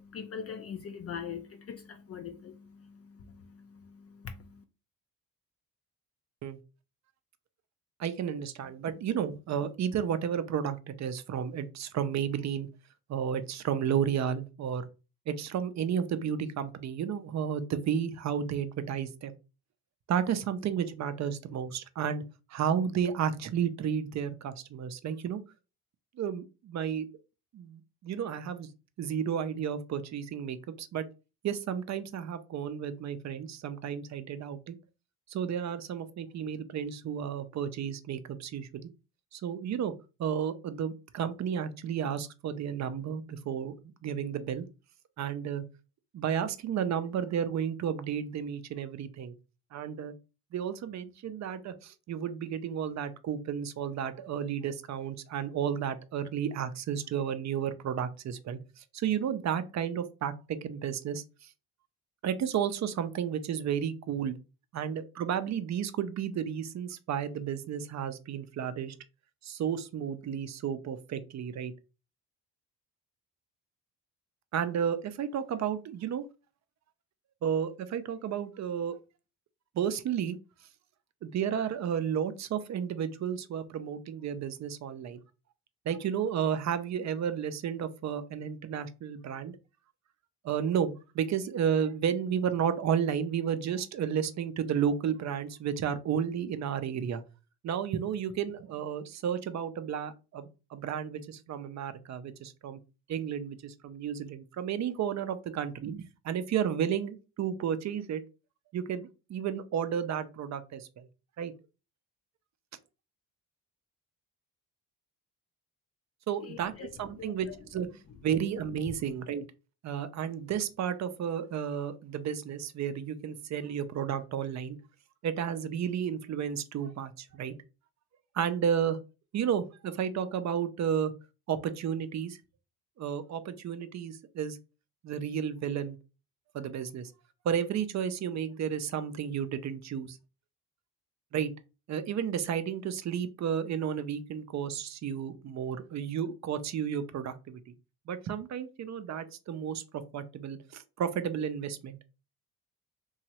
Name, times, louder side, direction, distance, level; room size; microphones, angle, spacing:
voice 1, 0.0-4.6 116.4-116.9 117.2-117.6, left 7 dB, 40° left, 0.4 m, -43 dB
voice 2, 8.0-12.7 13.1-14.8 15.3-19.4 20.1-22.2 22.5-25.4 26.2-27.1 27.5-28.7 29.0-31.0 31.4-34.8 35.3-38.9 39.3-39.9 40.2-43.7 44.0-44.7 45.2-45.6 46.1-49.3 49.7-50.1 50.5-61.2 62.2-64.3 64.7-68.9 69.4-71.7 74.5-76.2 77.4-79.0 79.8-80.4 81.2-85.2 85.9-89.6 90.4-97.2 97.6-102.8 103.1-108.2 108.7-111.1 111.4-111.5 116.3-117.9 118.2-119.4 119.8-124.8 125.2-127.5 128.3-129.0 129.3-131.1 131.5-132.4 133.0-134.6 135.0-136.0 136.5-137.1 137.4-140.2 141.3-141.5 141.9-147.6 148.1-152.0, right 8 dB, 45° right, 0.5 m, -32 dB
2.9 x 2.3 x 2.8 m
cardioid pair, 85°, 38 cm